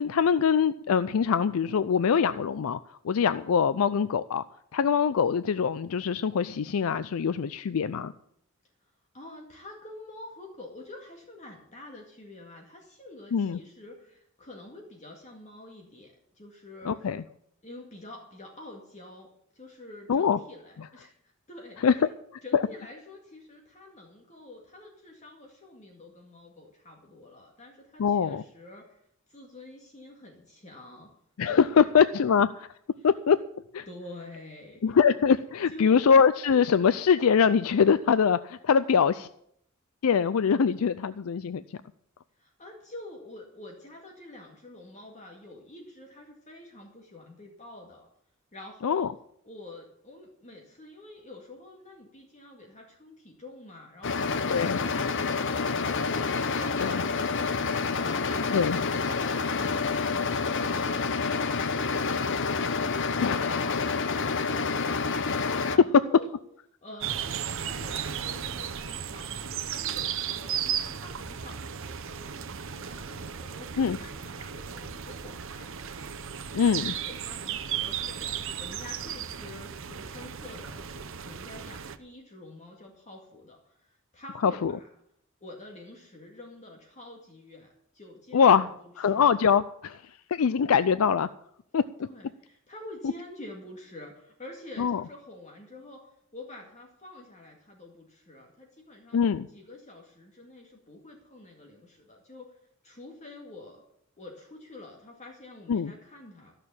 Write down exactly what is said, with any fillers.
它们跟呃平常，比如说我没有养过龙猫，我只养过猫跟狗啊，它跟猫跟狗的这种就是生活习性啊，是有什么区别吗？哦，它跟猫和狗，我觉得还是蛮大的区别吧。它性格其嗯实可能会比较像猫一点，就是，OK，因为比较比较傲娇，就是整体哦，来，对，整体来说，其实它能够，它的智商和寿命都跟猫狗差不多了，但是它确哦，实自尊心很强，是吗？对，比如就说是什么事件让你觉得它的它的表现，或者让你觉得它自尊心很强？啊，就我我家的这两只龙猫吧，有一只它是非常不喜欢被抱的，然后哦，我我每次因为有时候，那你毕竟要给它称体重嘛，然后它就对会它就会不喜欢被抱，对对，呃，它的性格其实是有点像的，但是有时候因为它很想接触人，就会嗯很想给别人抱，嗯所以他能觉得可能我们家这只十三岁的，我们家养的第一只龙猫叫泡芙的，它会把泡芙，我的零食扔的超级远，就坚决哇，很傲不吃。娇，已经感觉到了。对，它会坚决不吃，而且就是哦，哄完之后，我把它放下来，它都不吃。它基本上嗯几个小时之内是不会碰那个零食的，就除非我我出去了，它发现我没在嗯看它，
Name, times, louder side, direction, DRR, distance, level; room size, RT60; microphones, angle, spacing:
voice 1, 0.0-2.8 3.0-4.4 4.7-8.1 13.3-13.6 16.9-17.2 20.1-20.4 21.8-21.9 22.5-22.6 28.0-28.4 31.4-32.7 33.0-33.4 33.7-33.9 34.8-39.3 40.0-41.6 48.8-49.1 54.5-54.8 56.8-57.0 58.5-58.8 63.2-63.7 65.9-66.0 73.8-74.0 76.6-76.9 84.4-84.7 88.3-88.7 89.0-90.0 90.3-91.3 91.7-91.8 94.8-95.0 99.1-99.5 105.7-105.9, left 6 dB, 85° left, 14 dB, 0.4 m, -23 dB
voice 2, 9.1-17.1 17.6-21.8 22.4-29.0 29.3-31.1 31.5-31.9 33.9-35.0 35.7-36.0 42.4-48.1 48.5-49.1 49.5-64.0 65.7-66.3 66.8-84.9 85.4-89.2 92.0-99.2 99.5-103.8 104.2-106.5, left 2 dB, 35° left, 1 dB, 2.1 m, -47 dB
votvoti boat, 54.0-65.8, left 4 dB, 60° left, 0.8 m, -28 dB
sound 1, 67.0-82.0, right 8 dB, 65° right, 0.8 m, -35 dB
14.0 x 6.6 x 8.4 m, 0.71 s
head